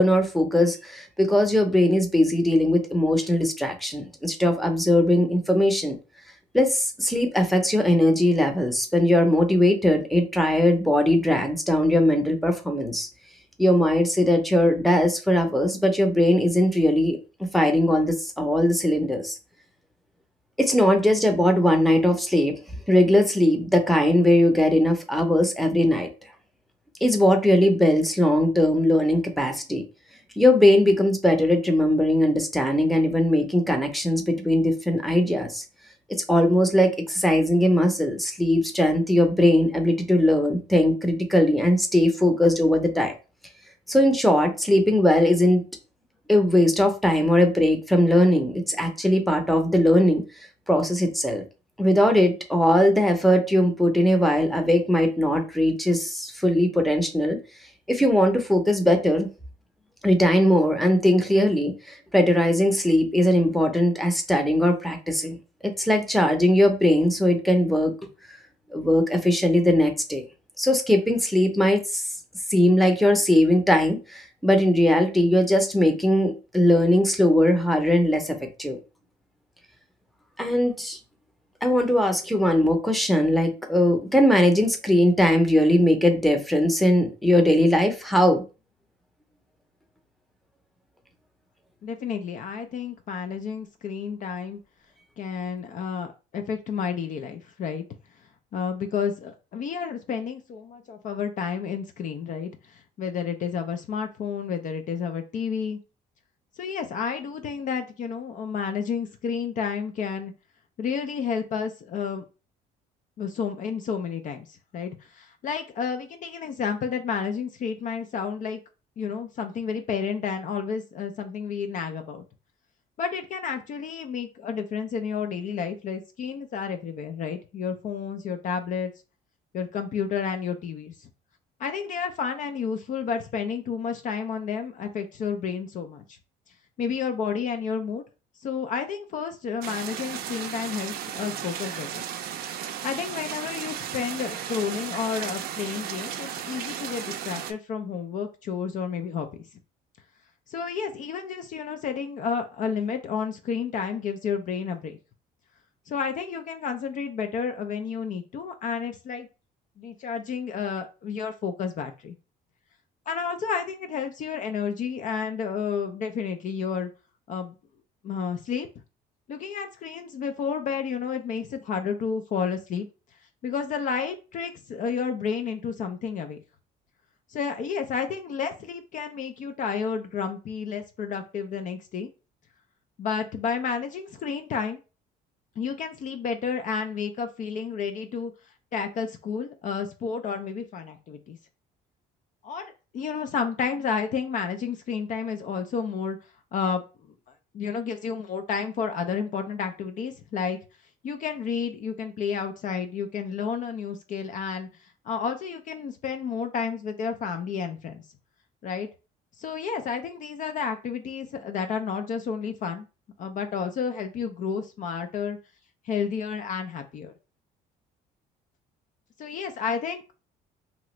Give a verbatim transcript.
not focus because your brain is busy dealing with emotional distraction instead of absorbing information. Plus, sleep affects your energy levels. When you're motivated, a tired body drags down your mental performance. You might sit at your desk for hours, but your brain isn't really firing all this all the cylinders. It's not just about one night of sleep. Regular sleep, the kind where you get enough hours every night, is what really builds long term learning capacity. Your brain becomes better at remembering, understanding, and even making connections between different ideas. It's almost like exercising a muscle. Sleep strengthens your brain ability to learn, think critically, and stay focused over the time. So, in short, sleeping well isn't a waste of time or a break from learning. It's actually part of the learning process itself. Without it, all the effort you put in a while awake might not reach its fully potential. If you want to focus better, retain more, and think clearly, prioritizing sleep is as important as studying or practicing. It's like charging your brain so it can work work efficiently the next day. So skipping sleep might s- seem like you're saving time, but in reality, you're just making learning slower, harder, and less effective. And I want to ask you one more question. Like, uh, can managing screen time really make a difference in your daily life? How? Definitely. I think managing screen time can uh, affect my daily life, right? Uh, because uh, we are spending so much of our time in screen, right? Whether it is our smartphone, whether it is our T V. So, yes, I do think that, you know, uh, managing screen time can really help us uh, so in so many times, right? Like, uh, we can take an example that managing screen might sound like, you know, something very parent and always uh, something we nag about, but it can actually make a difference in your daily life. Like screens are everywhere, right? Your phones, your tablets, your computer, and your T Vs. I think they are fun and useful, but spending too much time on them affects your brain so much. Maybe your body and your mood. So I think first, uh, managing screen time helps us focus better. I think whenever you spend scrolling or uh, playing games, it's easy to get distracted from homework, chores, or maybe hobbies. So yes, even just you know setting a, a limit on screen time gives your brain a break. So I think you can concentrate better uh, when you need to, and it's like recharging uh, your focus battery. And also, I think it helps your energy and uh, definitely your uh, uh, sleep. Looking at screens before bed, you know, it makes it harder to fall asleep because the light tricks uh, your brain into something awake. So, yeah, yes, I think less sleep can make you tired, grumpy, less productive the next day. But by managing screen time, you can sleep better and wake up feeling ready to tackle school, uh, sport, or maybe fun activities. Or, you know, sometimes I think managing screen time is also more, uh, you know, gives you more time for other important activities like you can read, you can play outside, you can learn a new skill, and uh, also you can spend more times with your family and friends, right? So yes, I think these are the activities that are not just only fun, uh, but also help you grow smarter, healthier, and happier. So yes, I think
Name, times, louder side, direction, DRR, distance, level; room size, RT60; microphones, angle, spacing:
voice 1, 0.0-6.0 6.5-13.1 13.6-17.2 17.5-19.4 20.6-22.6 22.9-26.1 27.0-29.8 30.4-35.6 36.3-43.1 43.9-45.6 46.3-50.2 50.7-51.4 51.8-57.4 57.9-59.3 60.0-65.4 65.6-67.9 68.7-70.2 70.6-72.0 72.5-78.8 80.4-81.0 81.6-88.4, left 1 dB, ahead, 4 dB, 0.6 m, -20 dB
voice 2, 91.8-94.6 95.2-97.8 98.5-105.8 106.6-110.3 110.8-112.2 113.2-118.6 119.0-122.2 123.0-128.9 129.5-130.9 131.6-136.0 136.8-138.0 138.4-142.0 142.8-149.3 150.5-155.0 155.9-159.3 159.8-162.2 163.1-166.9 167.3-167.5 168.0-168.7 169.3-172.9 173.4-176.4 177.3-182.1 183.0-184.8 185.6-188.3 188.7-191.4 192.4-196.2 196.5-196.8 197.5-200.6 201.0-204.7 205.1-208.0 208.6-208.9 209.4-212.9 213.2-215.4 215.8-217.1 219.2-220.1, left 6 dB, 50° left, 7 dB, 0.4 m, -31 dB
sound 1, 139.6-147.5, right 9 dB, 65° right, 0.4 m, -35 dB
2.9 x 2.4 x 3.0 m, 0.32 s
cardioid pair, 110°, 17 cm